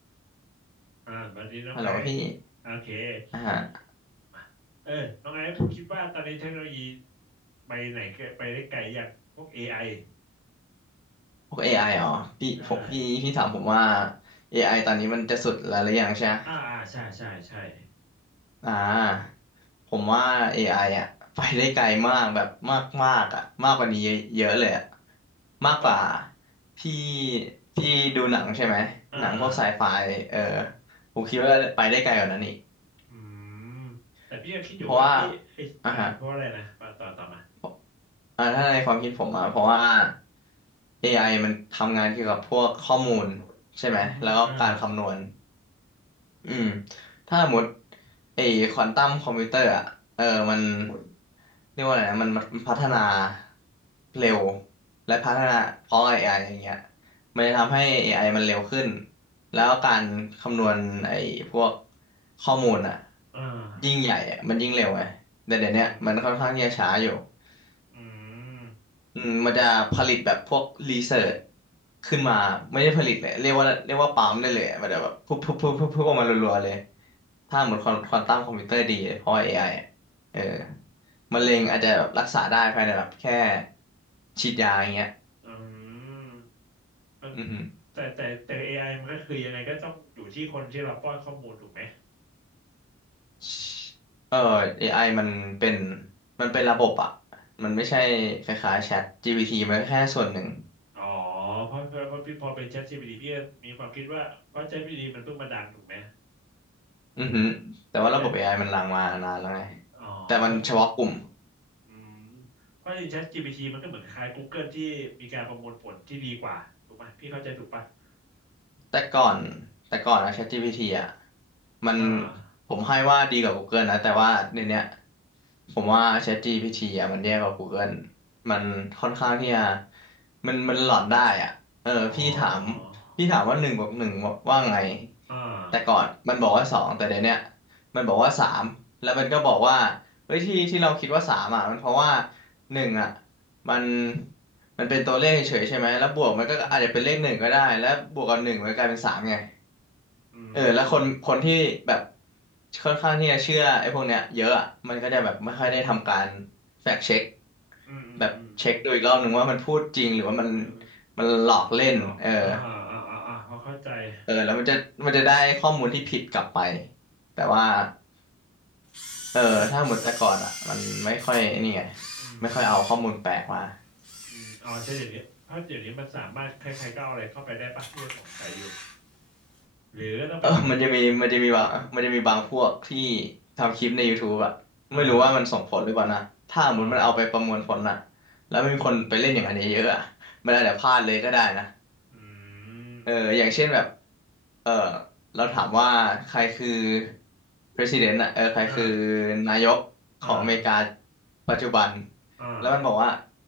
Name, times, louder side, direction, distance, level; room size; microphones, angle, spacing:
voice 1, 1.1-2.2 2.6-3.6 4.3-4.5 4.8-7.0 7.7-9.1 9.5-10.1 12.6-13.1 16.4-17.9 25.8-25.9 29.1-29.7 33.1-34.0 34.3-37.4 44.0-44.8 63.3-63.9 65.7-66.2 67.9-68.7 81.4-81.5 85.4-86.4 87.2-87.4 87.9-91.9 100.9-104.3 104.5-106.1 108.2-108.3 109.9-110.6 111.9-112.4 112.8-116.7 117.0-117.8 121.9-122.5 132.1-133.2 135.3-135.8 146.6-147.0 150.3-151.0 157.9-158.6 160.6-160.9 161.6-164.3 169.5-169.7 170.0-170.1 172.2-172.8 174.3-178.7 179.9-180.9 184.9-185.3 186.7-187.1 192.1-193.4 198.7-199.0 200.2-200.6 202.4-202.7, right 2 dB, 60° right, 3.4 m, -36 dB
voice 2, 1.7-2.3 3.3-3.6 5.6-5.7 11.5-14.1 14.5-16.5 18.6-19.3 19.9-21.0 21.4-24.8 25.6-26.1 26.8-27.4 27.8-30.7 31.2-32.5 34.9-35.3 35.8-36.1 38.4-40.1 41.0-43.4 43.8-45.3 46.4-47.7 48.4-49.8 50.2-51.0 51.8-53.4 54.1-54.6 55.1-56.7 57.3-59.0 59.5-61.7 62.4-63.0 63.8-65.1 65.5-67.2 69.1-71.3 72.0-76.8 77.5-79.8 80.3-80.7 81.3-83.6 84.4-85.1 87.3-87.7 93.4-93.9 94.3-96.0 96.4-97.1 97.6-100.6 107.2-107.5 107.9-109.8 110.3-111.2 118.9-119.5 120.0-121.1 121.8-122.2 122.7-124.8 125.8-128.0 128.4-129.8 130.4-131.5 131.8-132.8 133.2-135.1 135.9-137.4 137.9-138.7 139.0-139.9 140.3-142.2 142.7-143.1 143.6-144.2 144.8-149.5 150.5-152.0 152.7-156.4 156.9-157.2 158.2-158.3 158.6-160.7 161.2-162.6 164.3-166.8 167.4-167.9 169.3-172.0 172.4-173.7 180.4-183.3 183.6-184.5 184.9-186.2 186.5-187.9 188.5-191.7 193.1-193.8 194.7-195.0 195.3-197.1 197.8-199.8 200.3-200.8 201.5-202.0 202.6-203.1, left 2 dB, 20° left, 1.2 m, -23 dB
Camera, 168.9-171.4 171.9-173.5 174.0-175.4 175.7-175.9 176.4-177.0 177.4-177.5 177.8-179.0 179.2-179.3, left 1 dB, 5° left, 1.3 m, -39 dB
10.5 x 4.1 x 2.5 m
head